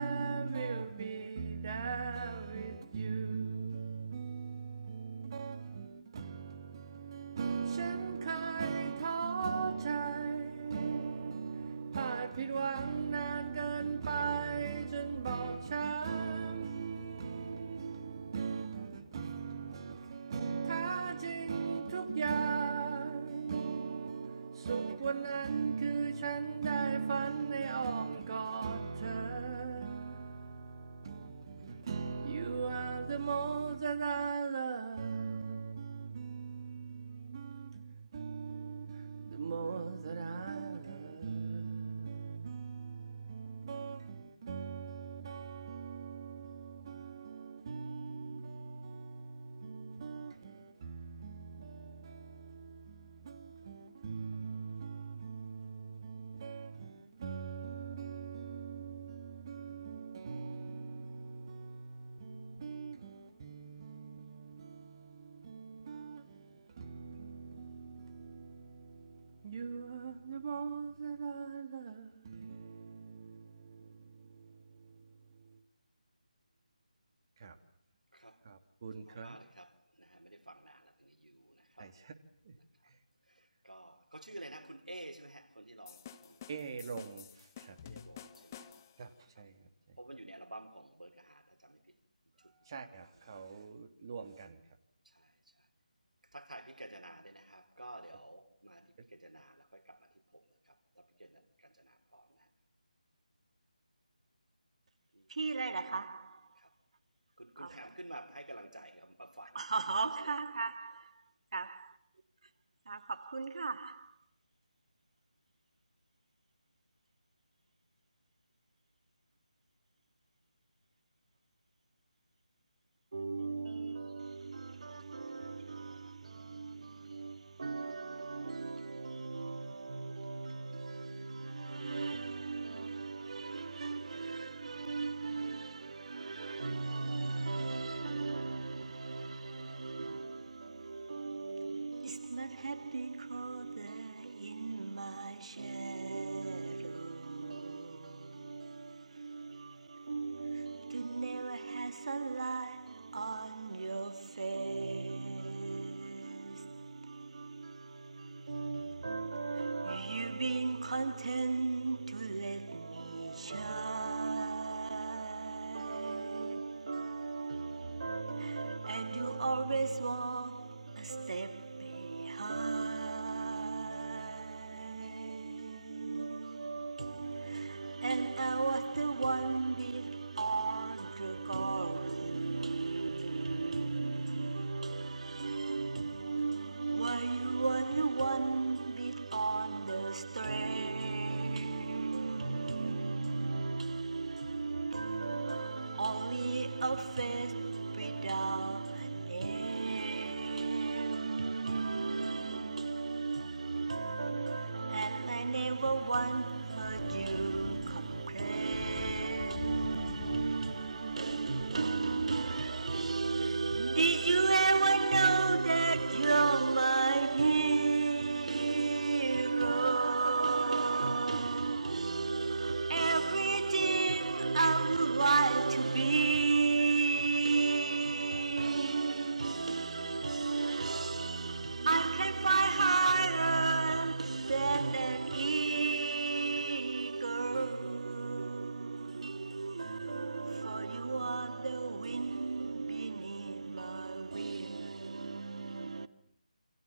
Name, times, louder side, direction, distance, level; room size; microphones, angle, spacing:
voice 1, 0.0-75.6 77.4-77.6 78.4-79.4 81.8-82.1 82.4-82.5 86.5-87.8 89.0-90.0 92.4-94.6, right 5 dB, 35° right, 2.8 m, -39 dB
sound 1, 7.5-19.9, right 1 dB, 10° right, 5.3 m, -60 dB
voice 2, 79.2-79.7 80.0-81.4 81.8-81.9 83.6-86.0 86.2-86.4 87.8-88.5 90.0-91.8 96.3-98.8 99.1-100.0 101.2-101.3 102.1-102.2 105.2-105.3 107.4-109.6 110.2-110.6, right 1 dB, 85° right, 4.0 m, -50 dB
sound 2, 85.9-89.1, left 8 dB, 25° left, 1.4 m, -51 dB
voice 3, 105.3-106.4 107.6-107.9 109.5-111.1 111.5-111.8 112.9-114.1 123.1-246.1, right 4 dB, 55° right, 2.2 m, -33 dB
Thunder / Rain, 206.0-218.4, left 5 dB, 45° left, 2.2 m, -47 dB
28.5 x 27.0 x 7.2 m
figure-of-eight pair, 160°, 4 cm